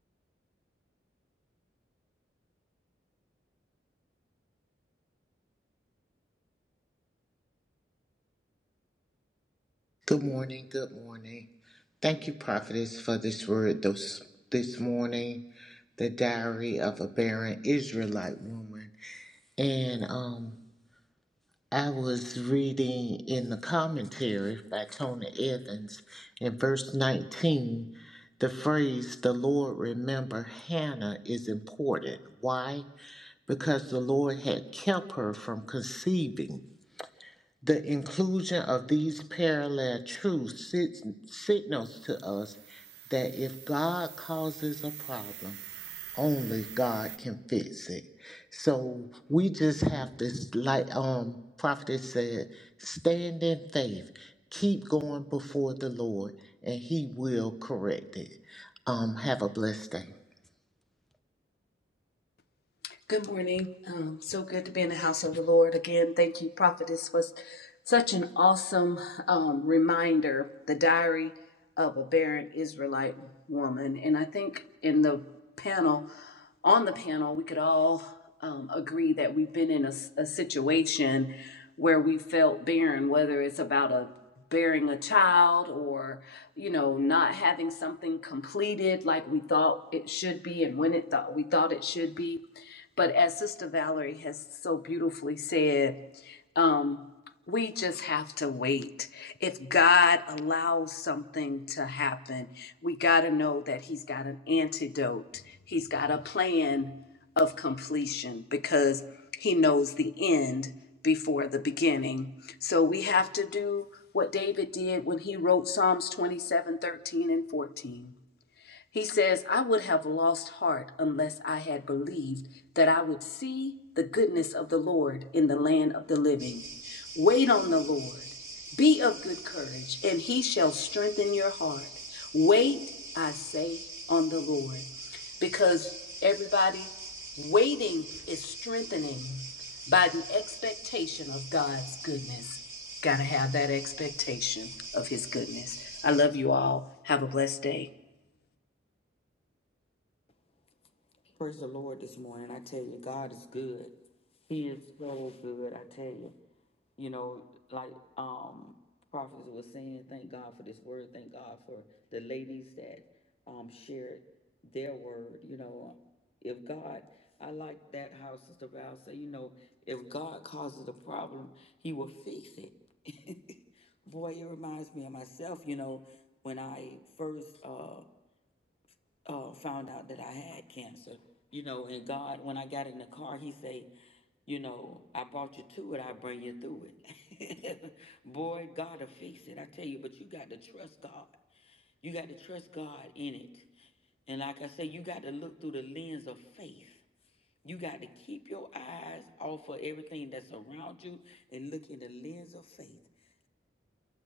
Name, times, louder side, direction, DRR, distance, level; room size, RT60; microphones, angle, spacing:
voice 1, 10.1-11.5 12.0-19.3 19.6-20.6 21.7-36.6 37.0-37.3 37.6-42.8 43.1-45.6 46.1-56.3 56.6-60.2, equal, ahead, 8 dB, 0.7 m, -31 dB
sound 1, 41.8-47.2, right 12 dB, 70° right, 1.0 m, -44 dB
voice 2, 62.8-71.3 71.8-75.2 75.6-76.3 76.6-78.1 78.4-84.1 84.5-95.9 96.3-97.0 97.5-105.4 105.7-106.9 107.4-109.0 109.3-110.7 111.0-112.3 112.6-113.9 114.1-118.1 118.7-122.4 122.8-128.3 128.8-132.8 133.1-133.8 134.1-134.8 135.1-135.9 136.2-136.9 137.4-139.4 139.9-142.6 143.0-147.9, left 3 dB, 55° left, 12 dB, 0.7 m, -27 dB
sound 2, 126.4-146.2, right 2 dB, 20° right, 2.4 m, -43 dB
voice 3, 151.3-153.9 154.5-156.3 157.0-157.4 157.7-158.7 159.1-161.8 162.1-163.0 163.5-164.2 164.6-165.9 166.4-172.7 173.0-176.2 176.4-178.0 179.2-181.2 181.5-184.2 184.5-191.3 191.5-193.9 194.3-197.0 197.6-203.0, left 1 dB, 35° left, 9 dB, 1.0 m, -42 dB
29.5 x 11.5 x 7.9 m, 1.1 s
head